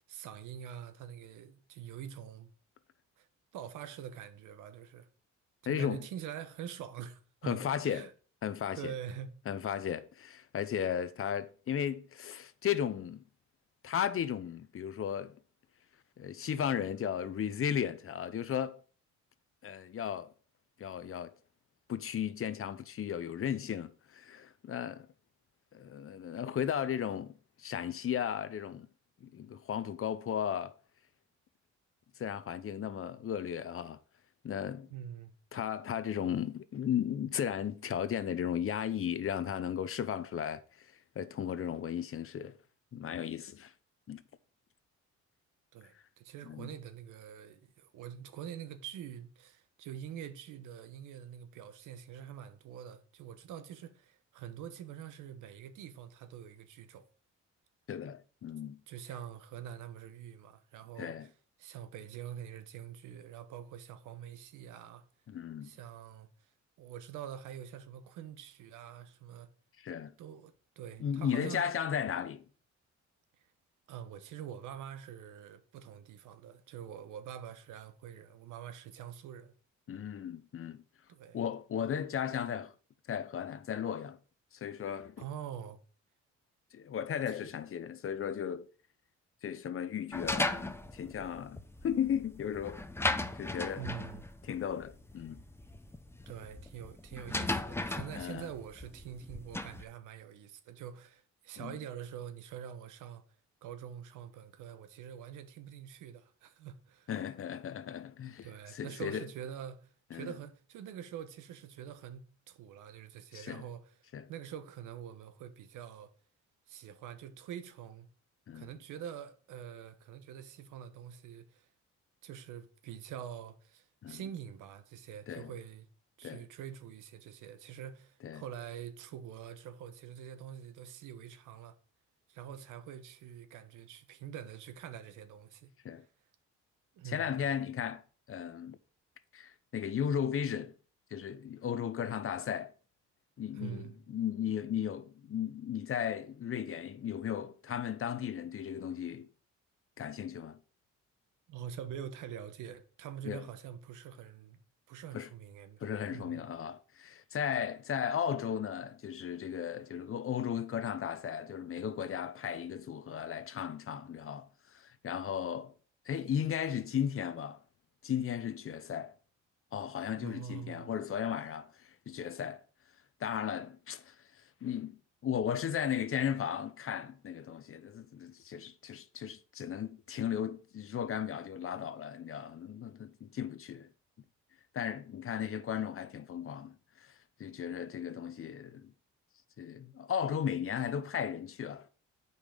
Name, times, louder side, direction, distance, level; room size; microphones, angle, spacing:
voice 1, 0.1-2.5 3.2-3.3 3.5-5.1 5.6-8.1 8.7-9.3 34.9-35.3 45.7-57.1 58.9-61.3 61.6-65.0 65.6-66.3 66.8-69.5 70.2-71.6 73.9-79.5 81.1-81.4 85.2-85.8 87.3-87.4 93.8-94.3 96.3-103.2 103.6-107.1 108.4-116.1 116.7-118.1 118.5-121.7 122.2-125.9 126.2-131.8 132.3-135.7 136.0-136.1 136.9-137.4 143.5-143.9 151.5-154.6 154.9-155.8 156.1-156.4 170.2-170.9, right 9 dB, 90° right, 1.0 m, -45 dB
voice 2, 5.7-6.0 7.4-8.1 8.4-8.9 9.5-13.2 13.8-15.4 16.2-18.8 19.6-20.3 20.8-21.4 21.9-25.1 25.7-28.9 29.2-30.8 32.2-34.0 34.4-34.9 35.5-42.6 42.9-43.7 44.1-44.2 46.4-46.7 57.9-58.8 61.0-61.3 65.3-65.7 69.8-70.1 71.0-72.5 79.9-80.8 81.3-82.7 83.1-84.2 84.5-85.2 86.7-88.7 89.4-93.8 94.4-95.4 98.2-98.5 101.6-101.7 107.1-109.3 110.1-110.3 113.3-113.7 114.1-114.3 118.5-118.7 124.0-124.2 125.3-125.5 126.2-126.4 128.2-128.4 135.8-136.0 137.0-138.0 138.3-138.8 139.3-140.7 141.1-142.7 143.4-149.3 150.0-150.6 153.2-153.4 155.1-155.3 155.8-165.7 166.1-167.6 168.0-169.1 169.7-172.6 173.2-183.9 184.7-188.9 189.6-191.9, left 9 dB, 45° left, 0.7 m, -35 dB
sound 1, 90.1-99.8, left 2 dB, 10° left, 0.7 m, -37 dB
8.0 x 5.4 x 5.0 m
cardioid pair, 90°, 30 cm